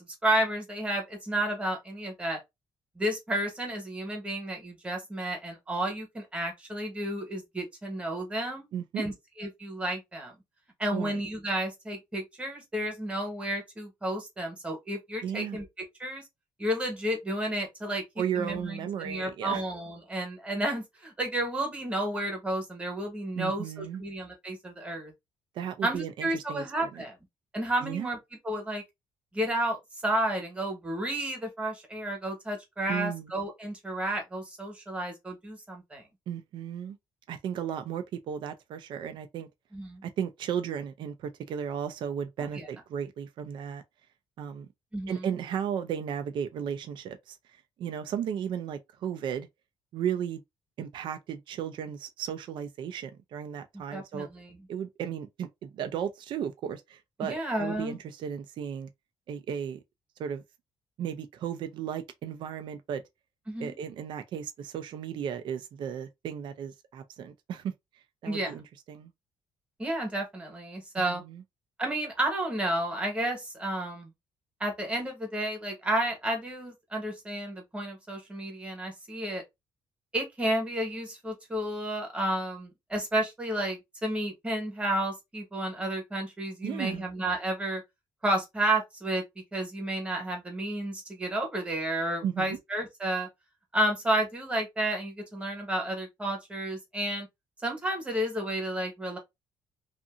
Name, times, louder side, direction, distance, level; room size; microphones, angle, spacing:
voice 1, 0.2-2.4 3.0-8.7 9.0-10.3 10.8-15.6 16.0-16.2 16.6-25.1 25.8-27.1 27.5-28.2 28.4-28.8 29.3-36.0 39.7-40.0 42.4-42.7 44.9-45.3 53.7-54.6 57.2-58.0 63.5-63.7 68.2-68.5 69.8-71.2 71.8-74.1 74.6-79.4 80.1-87.8 88.2-89.2 89.5-93.3 93.7-97.3 97.6-99.2, right 1 dB, 10° right, 1.1 m, -31 dB
voice 2, 8.7-9.1 10.9-11.2 15.2-15.6 18.2-19.6 23.4-24.0 25.5-27.0 27.8-28.1 32.9-33.3 36.3-37.0 37.3-39.5 40.0-43.8 44.4-44.7 45.1-49.5 49.9-50.4 50.8-54.3 54.7-58.9 59.3-59.8 60.2-60.4 61.0-63.0 63.6-67.7 68.2-69.1 71.0-71.4 86.6-87.1 92.2-92.6, right 8 dB, 60° right, 0.4 m, -35 dB
2.7 x 2.5 x 2.4 m
cardioid pair, 130°, 9 cm